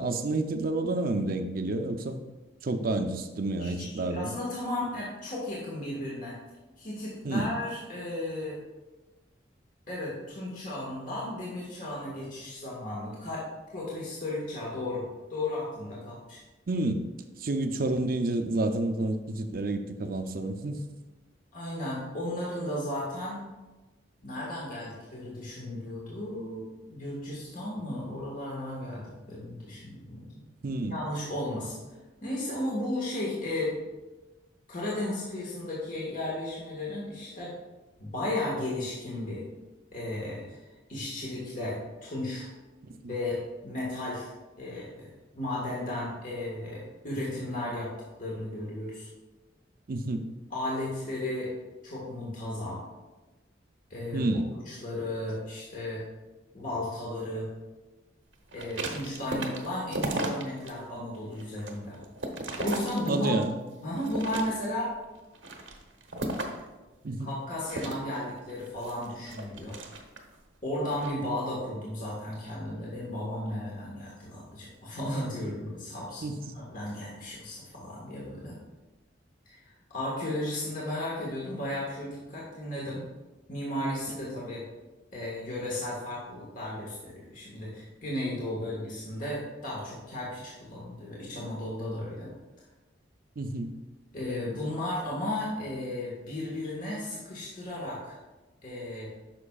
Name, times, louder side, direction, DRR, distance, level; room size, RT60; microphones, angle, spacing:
voice 1, 0.0-2.2 2.6-4.3 7.2-7.5 16.7-17.0 17.4-20.8 30.6-31.0 43.0-43.1 49.9-50.2 54.1-54.4 63.1-63.6 67.0-67.3 76.2-76.5 93.4-93.7, right 2 dB, 50° right, 7 dB, 0.5 m, -29 dB
voice 2, 3.6-6.4 6.8-8.6 9.9-13.5 13.7-15.0 15.3-16.4 21.5-23.4 24.2-30.4 30.9-31.8 32.2-33.7 34.7-37.5 38.0-39.4 39.9-40.6 40.9-42.5 43.1-45.1 45.3-47.9 48.2-49.1 50.5-51.5 51.8-52.8 53.9-54.3 54.6-56.0 56.5-57.5 58.5-62.0 62.6-63.5 63.8-64.9 67.2-69.8 70.6-78.5 79.4-83.0 83.5-84.6 85.1-92.3 94.1-98.2 98.6-99.1, left 1 dB, 45° left, -5 dB, 1.6 m, -34 dB
sound 1, 58.5-60.7 61.1-63.5 64.0-64.8 65.3-66.7 67.7-70.4 70.8-71.2, right 2 dB, 85° right, 1.0 m, -35 dB
9.8 x 5.9 x 2.4 m, 1.1 s
head